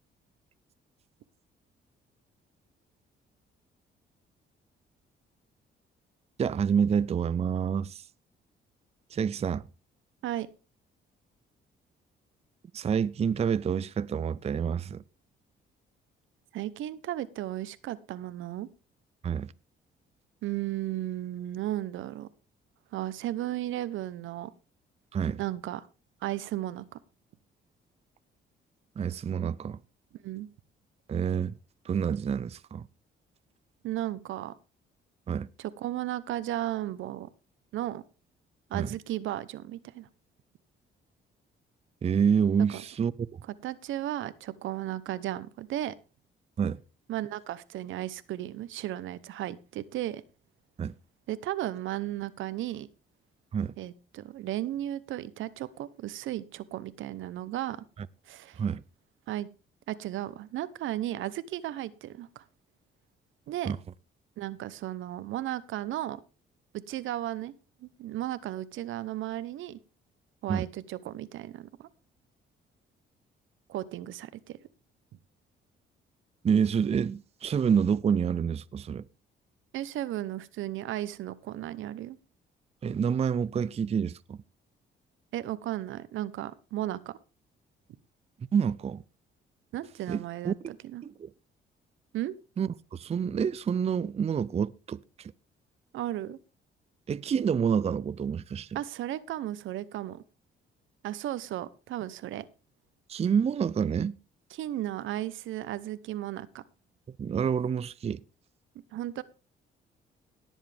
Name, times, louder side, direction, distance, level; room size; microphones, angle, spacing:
voice 1, 6.4-8.0 9.1-9.7 12.7-15.0 19.2-19.5 25.1-25.4 29.0-29.8 31.1-31.5 31.8-32.9 35.3-35.5 38.7-39.0 42.0-43.1 46.6-46.8 50.8-50.9 53.5-53.7 58.6-58.8 63.7-63.8 70.5-70.7 76.4-79.0 82.8-84.4 88.5-89.0 90.1-90.8 91.0-91.3 92.6-95.3 97.1-98.8 103.1-104.2 107.2-108.2, right 7 dB, 30° right, 0.5 m, -28 dB
voice 2, 16.5-18.7 20.4-22.3 22.9-24.5 25.4-25.9 26.2-27.0 30.2-30.5 33.8-34.6 35.6-37.3 37.7-38.0 38.7-40.1 42.7-42.8 43.6-45.9 47.1-50.2 51.3-52.9 53.8-57.8 58.3-58.6 59.3-59.5 59.9-62.4 63.5-63.7 64.4-66.2 66.9-67.5 67.8-69.8 70.4-71.9 73.7-74.6 79.7-82.2 85.3-87.2 89.7-91.0 92.1-92.3 95.9-96.4 98.7-100.2 101.0-102.4 104.5-106.6 108.9-109.2, right 13 dB, 80° right, 0.8 m, -35 dB
18.0 x 7.3 x 3.4 m
cardioid pair, 90°, 20 cm